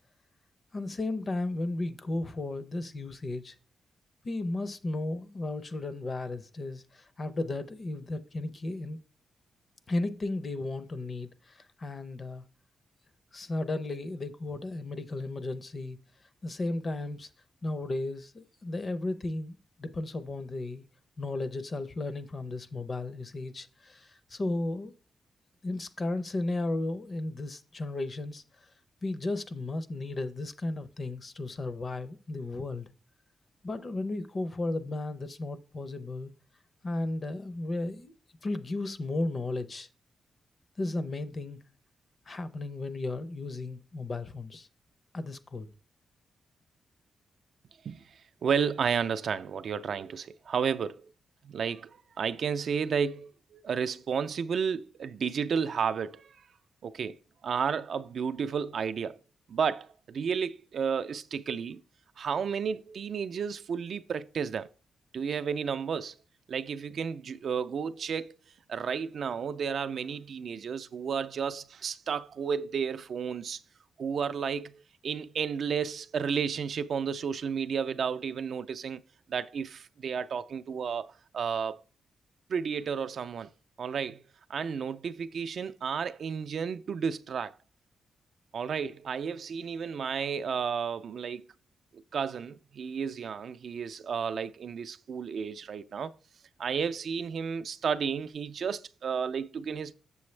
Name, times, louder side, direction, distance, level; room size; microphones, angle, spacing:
voice 1, 0.7-3.5 4.2-9.0 9.9-12.4 13.3-16.0 16.4-17.3 17.6-20.8 21.2-24.9 25.6-28.4 29.0-32.9 33.6-36.3 36.8-38.1 38.4-39.9 40.8-41.6 42.3-44.7 45.1-45.7, left 2 dB, 30° left, 0.6 m, -34 dB
voice 2, 48.4-51.1 51.4-56.3 56.8-57.2 57.4-59.2 59.5-61.8 62.2-64.7 65.1-66.1 66.5-68.3 68.7-73.6 74.0-74.8 75.0-79.0 79.3-81.8 82.5-83.5 83.8-84.2 84.5-87.5 88.5-91.5 92.1-96.1 96.6-99.9, right 6 dB, 55° right, 0.3 m, -32 dB
7.3 x 6.9 x 3.2 m
wide cardioid pair, 160°, 0 cm